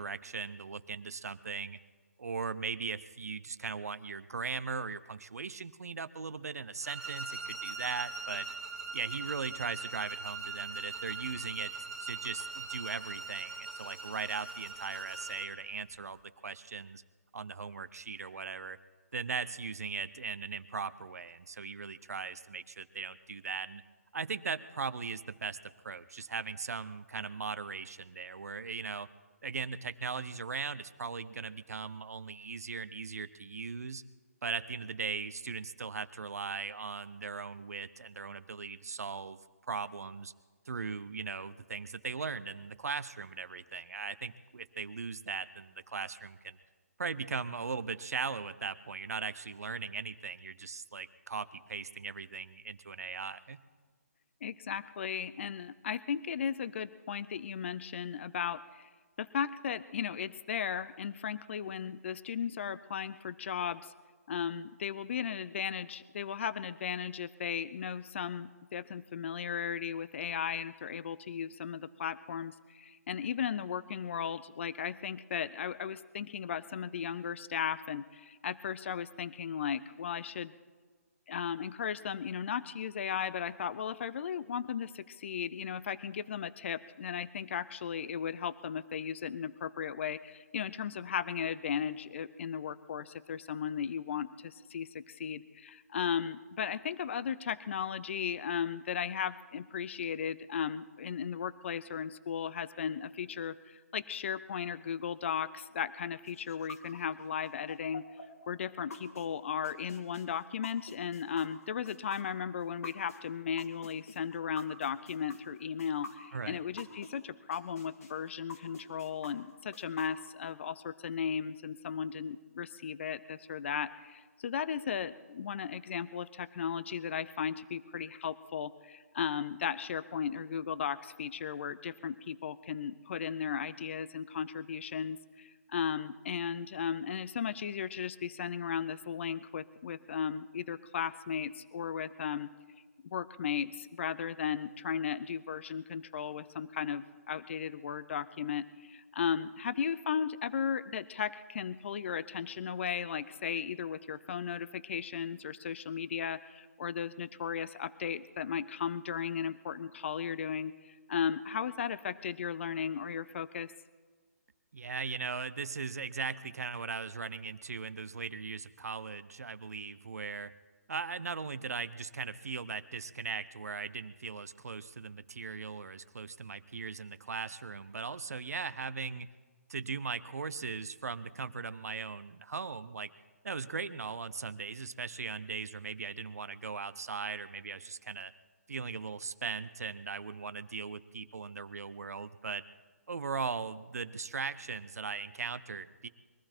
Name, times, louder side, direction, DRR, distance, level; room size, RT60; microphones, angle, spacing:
voice 1, 0.0-1.8 2.2-8.5 8.9-11.7 12.0-17.0 17.3-18.8 19.1-23.8 24.1-29.1 29.4-34.0 34.4-39.4 39.7-40.3 40.7-46.6 47.0-53.6 116.3-116.6 164.7-170.5 170.9-179.3 179.7-183.1 183.4-188.3 188.7-192.6 193.1-196.1, right 5 dB, 75° right, 15 dB, 0.7 m, -38 dB
sound 1, 6.8-15.6, right 3 dB, 5° right, 1.5 m, -41 dB
voice 2, 54.4-58.9 59.2-63.9 64.3-80.5 81.3-108.1 108.5-142.5 143.0-163.7, left 7 dB, 50° left, 17 dB, 0.5 m, -36 dB
sound 2, 106.3-117.1 117.5-120.5, left 3 dB, 70° left, 2.5 m, -47 dB
22.5 x 14.0 x 4.4 m, 1.5 s
hypercardioid pair, 150°, 8 cm